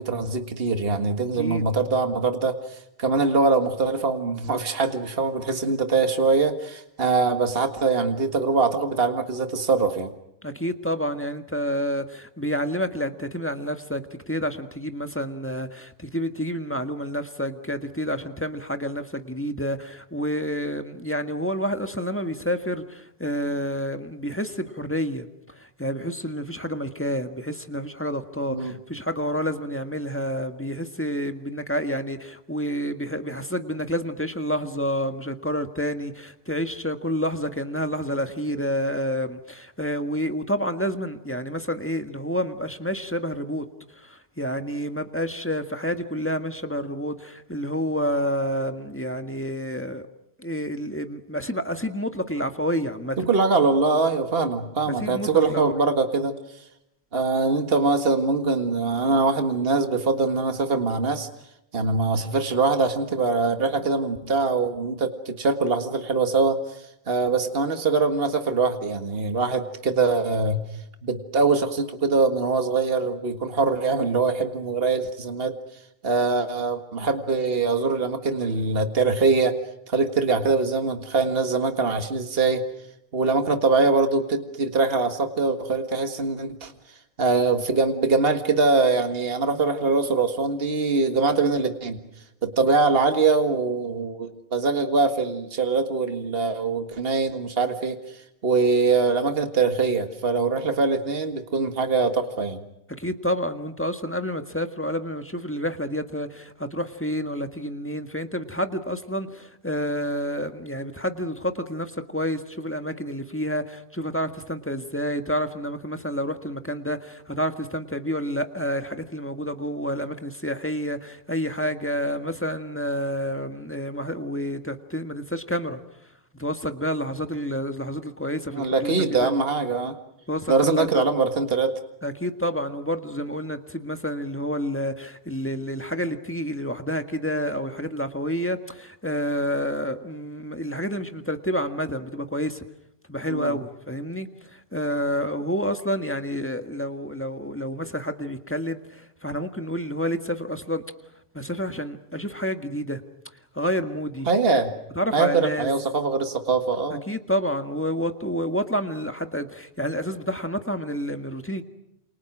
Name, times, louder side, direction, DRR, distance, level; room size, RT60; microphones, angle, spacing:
voice 1, 0.0-2.6 3.0-10.1 28.5-28.7 53.2-56.3 57.1-61.3 61.7-66.6 67.1-70.6 71.0-75.5 76.0-79.6 79.9-82.6 83.1-86.7 87.2-92.0 92.4-98.0 98.4-102.6 128.5-129.9 130.5-131.7 143.3-143.6 154.3-154.7 155.1-157.0, right 4 dB, 60° right, 7 dB, 2.0 m, -23 dB
voice 2, 10.4-43.7 43.9-50.1 50.4-53.2 54.9-55.7 103.0-125.8 126.4-129.3 130.3-131.0 132.0-142.6 143.1-150.8 151.3-153.0 153.5-154.3 155.0-155.7 156.9-161.6, equal, 10° left, 7 dB, 1.8 m, -29 dB
29.0 x 28.5 x 6.2 m, 0.85 s
omnidirectional pair, 1.1 m